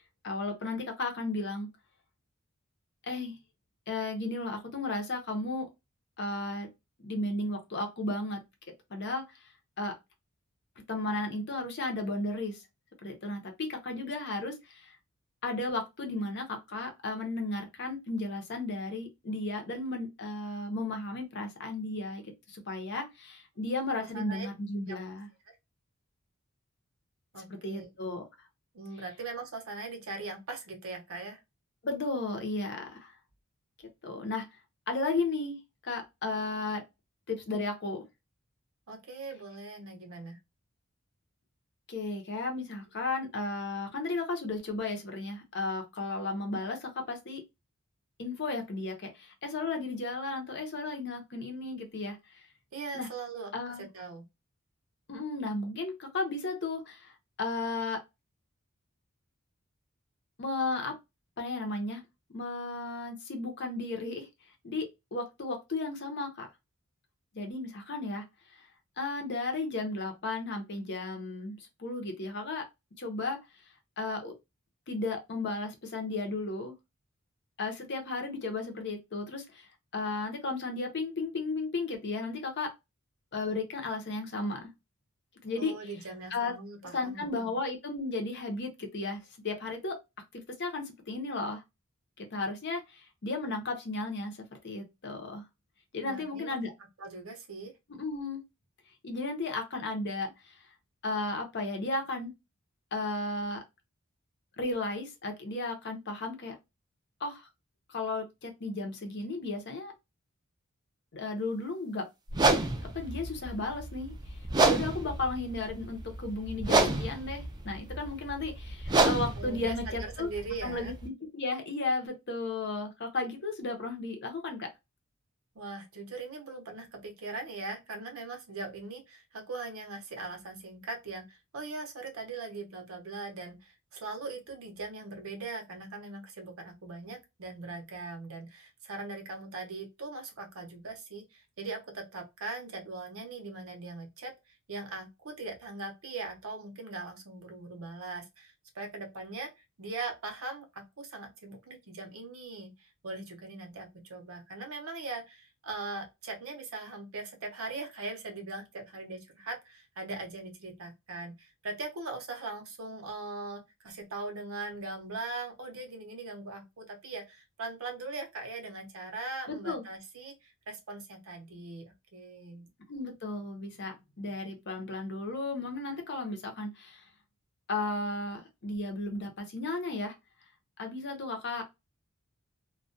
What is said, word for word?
Eee, walaupun nanti Kakak akan bilang, "Eh, eee, gini loh, aku tuh ngerasa kamu, eee, demanding waktu aku banget," gitu. Padahal, eee, pertemanan itu harusnya ada boundaries, seperti itu. Nah, tapi Kakak juga harus ada waktu di mana Kakak, eee, mendengarkan penjelasan dari dia dan men eee, memahami perasaan dia gitu, supaya dia merasa Suasananya didengar ya, Mas, juga, ya. seperti Oke. itu. Mmm, berarti memang suasananya dicari yang pas gitu ya, Kak, ya? Betul, iya, gitu. Nah, ada lagi nih, Kak, eee, tips dari aku. Oke, boleh. Nah, gimana? Oke, kayak misalkan, eee, kan tadi Kakak sudah coba ya sebenarnya, eee, kalau lama balas Kakak pasti info ya ke dia kayak, "Eh, soalnya lagi di jalan," atau, "Eh, soalnya lagi ngelakuin ini," gitu ya. Iya, Nah, selalu aku kasih eee tahu. mhm, nah mungkin Kakak bisa tuh, eee, me apa ya namanya, mensibukkan diri di waktu-waktu yang sama, Kak. Jadi misalkan ya, eee, dari jam delapan sampai jam sepuluh gitu ya, Kakak coba, eee, u tidak membalas pesan dia dulu, eee, setiap hari dicoba seperti itu. Terus, eee, nanti kalau misalnya dia ping ping ping ping ping gitu ya, nanti Kakak, eee, berikan alasan yang sama, gitu. Jadi, Oh, di jam yang eee, sama, paham. pesankan bahwa itu menjadi habit gitu ya, setiap hari tuh aktivitasnya akan seperti ini loh, gitu. Harusnya dia menangkap sinyalnya, seperti itu. Jadi nanti Wah, ini mungkin ada masuk akal juga sih. mhm. Ya jadi nanti akan ada, eee, apa ya, dia akan, eee, realize, ak dia akan paham kayak, "Oh, kalau chat di jam segini biasanya, eee, dulu-dulu nggak apa, dia susah bales nih. Ya udah aku bakal ngehindarin untuk hubungin di jam sekian deh." Nah, itu kan mungkin nanti, eee, waktu Oh, dia dia nge-chat sadar tuh sendiri akan ya. lebih sedikit ya iya, betul. Kalau kayak gitu sudah pernah dilakukan, Kak? Wah, jujur ini belum pernah kepikiran ya, karena memang sejauh ini aku hanya ngasih alasan singkat yang, oh ya, sorry tadi lagi bla bla bla, dan selalu itu di jam yang berbeda, karena kan memang kesibukan aku banyak dan beragam. Dan saran dari kamu tadi itu masuk akal juga sih. Jadi aku tetapkan jadwalnya nih di mana dia ngechat, yang aku tidak tanggapi ya, atau mungkin nggak langsung buru-buru balas. Supaya kedepannya dia paham aku sangat sibuk nih di jam ini. Boleh juga nih nanti aku coba. Karena memang ya Eee, chat-nya bisa hampir setiap hari ya, kayak bisa dibilang setiap hari dia curhat, ada aja yang diceritakan. Berarti aku nggak usah langsung, eee, kasih tahu dengan gamblang, "Oh, dia gini-gini ganggu aku." Tapi ya pelan-pelan dulu ya, Kak, ya, dengan cara Betul. membatasi responsnya tadi. Oke. Mhm, betul, bisa dari pelan-pelan dulu, mungkin nanti kalau misalkan, eee, dia belum dapat sinyalnya ya, eee, bisa tuh Kakak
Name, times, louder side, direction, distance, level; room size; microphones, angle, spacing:
voice 1, 0.2-1.7 3.1-3.3 3.9-5.7 6.2-6.7 7.0-8.4 8.9-9.2 9.8-9.9 10.9-12.6 13.0-14.9 15.4-22.2 22.5-25.3 27.5-28.2 31.8-33.1 34.0-34.4 34.9-35.6 35.8-36.8 37.3-38.0 41.9-47.4 48.2-52.4 52.9-53.1 53.5-53.9 55.1-57.1 57.4-58.0 60.4-60.9 61.4-62.0 62.3-64.3 64.6-66.5 67.3-68.2 68.5-68.7 69.0-72.6 73.0-73.4 74.0-74.3 74.9-76.7 77.6-79.7 79.9-82.7 83.3-84.7 85.4-85.8 86.3-86.5 86.9-90.0 90.3-91.6 92.2-95.4 95.9-96.7 98.0-98.4 99.0-100.3 101.0-102.3 102.9-103.6 104.6-106.6 107.2-107.5 107.9-109.9 111.1-112.1 112.9-114.2 114.6-120.3 120.6-124.7 169.5-169.8 172.9-177.0 177.7-180.1 180.8-181.6, left 2 dB, 55° left, 0.7 m, -34 dB
voice 2, 24.1-24.5 24.9-25.0 25.5-25.6 27.3-27.9 28.7-31.4 38.9-40.4 52.7-53.5 53.8-54.2 85.5-87.5 96.0-96.6 97.0-97.7 119.4-120.9 125.5-144.3 144.7-149.5 149.8-172.7, right 3 dB, 85° right, 0.7 m, -40 dB
sound 1, 112.3-121.1, right 2 dB, 20° right, 0.4 m, -29 dB
2.3 x 2.2 x 2.5 m
head